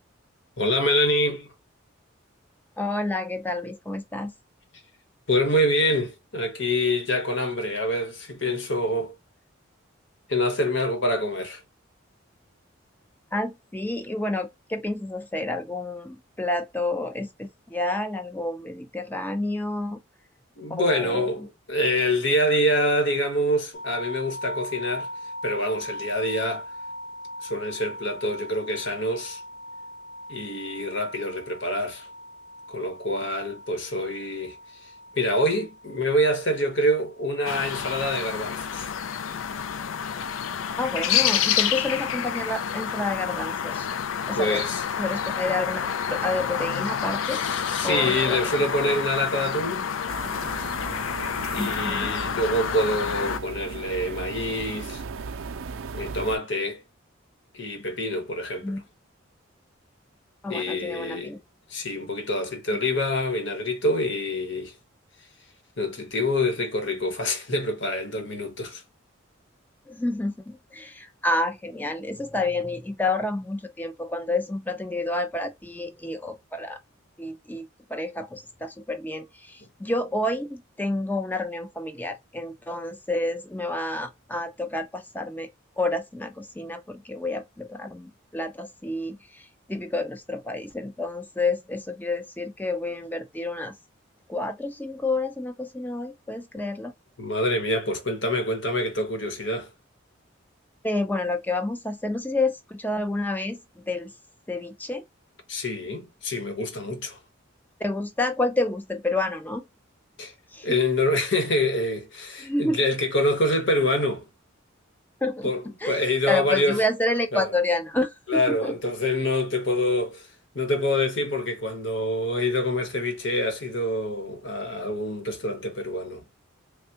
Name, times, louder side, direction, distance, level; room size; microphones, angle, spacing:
voice 1, 0.6-1.5 5.3-9.1 10.3-11.6 20.6-25.1 25.4-26.7 27.4-29.4 30.3-32.1 32.7-34.5 35.1-38.9 44.3-44.8 47.2-49.9 51.5-55.0 55.9-56.8 57.5-58.7 60.5-61.3 61.7-64.7 65.8-68.8 97.2-99.7 105.5-107.2 110.2-110.3 110.6-114.3 115.4-116.8 117.3-117.5 118.3-120.3 120.5-126.2, left 1 dB, 60° left, 1.1 m, -26 dB
voice 2, 2.8-4.3 13.3-20.0 20.7-21.5 40.8-43.9 44.3-44.6 45.0-47.4 47.8-48.5 48.8-48.9 51.6-52.2 58.6-58.8 60.4-61.4 69.9-76.8 77.2-85.5 85.8-93.8 94.3-96.9 98.2-98.3 100.8-104.1 104.5-105.0 107.8-109.7 110.5-110.8 112.4-112.8 115.2-115.5 115.8-118.7, left 2 dB, 10° left, 0.5 m, -29 dB
sound 1, 23.7-37.8, left 1 dB, 40° left, 0.9 m, -40 dB
sound 2, 37.5-53.4, left 8 dB, 80° left, 0.4 m, -28 dB
sound 3, 50.1-56.4, right 5 dB, 80° right, 0.5 m, -37 dB
3.5 x 2.3 x 2.8 m
head